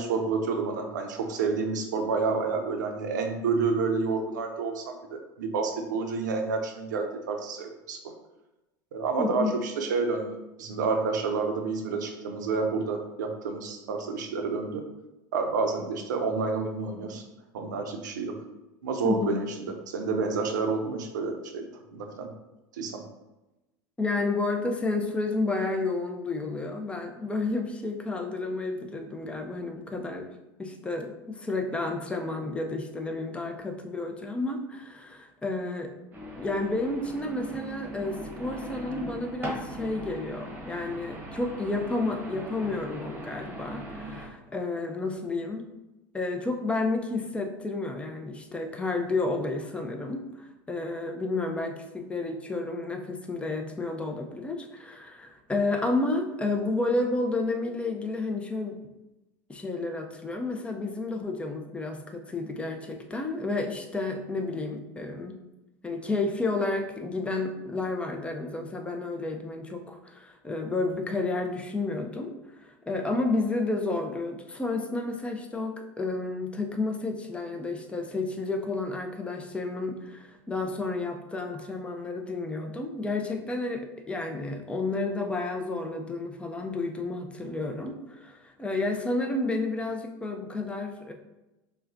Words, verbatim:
sorgulatıyordu bana. Hani çok sevdiğim bir spor, bayağı bayağı böyle hani en ölü böyle yorgun halde olsam bile bir basketbolunca yine enerjinin geldiği tarzı sevdiğim bir spor. Ama daha çok işte şeye döndü. Bizim de arkadaşlarla bir İzmir'e çıktığımız veya burada yaptığımız tarzda bir şeylere döndü. Bazen de işte online oyun oynuyorsun. Onlarca bir şey yok. Ama zordu benim için de. Senin de benzer şeyler oldu mu hiç böyle şey takımda falan tuttuysan? Yani bu arada senin sürecin bayağı yoğun duyuluyor. Ben böyle bir şey kaldıramayabilirdim galiba. Hani bu kadar işte sürekli antrenman ya da işte ne bileyim daha katı bir hoca ama e, yani benim için de mesela e, spor salonu bana biraz şey geliyor. Yani çok yapama, yapamıyorum onu galiba. E, nasıl diyeyim? E, çok benlik hissettirmiyor yani işte kardiyo olayı sanırım. Ee, bilmiyorum belki sigara içiyorum, nefesim de yetmiyor da olabilir. Ee, ama e, bu voleybol dönemiyle ilgili hani şöyle şeyleri hatırlıyorum. Mesela bizim de hocamız biraz katıydı gerçekten ve işte ne bileyim e, hani keyfi olarak gidenler vardı aramızda. Mesela ben öyleydim. Hani çok e, böyle bir kariyer düşünmüyordum. E, ama bizi de zorluyordu. Sonrasında mesela işte o e, takıma seçilen ya da işte seçilecek olan arkadaşlarımın daha sonra yaptığı antrenmanları dinliyordum. Gerçekten yani onları da bayağı zorladığını falan duyduğumu hatırlıyorum. Ee, yani sanırım beni birazcık böyle bu kadar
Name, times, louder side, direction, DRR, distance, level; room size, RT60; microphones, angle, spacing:
voice 1, 0.0-8.0 8.9-10.3 10.6-14.8 15.3-17.2 17.5-18.3 18.8-21.6 21.9-22.3 22.7-23.0, right 4 dB, 85° right, 4 dB, 0.6 m, -29 dB
voice 2, 9.2-9.5 19.0-19.4 24.0-30.3 30.6-35.9 36.4-45.6 46.1-58.8 59.5-65.4 65.8-91.1, left 2 dB, 10° left, 3 dB, 0.6 m, -31 dB
sound 1, 36.1-44.3, right 1 dB, 20° right, 1.0 m, -40 dB
5.4 x 2.2 x 2.6 m, 0.99 s
hypercardioid pair, 95°, 10 cm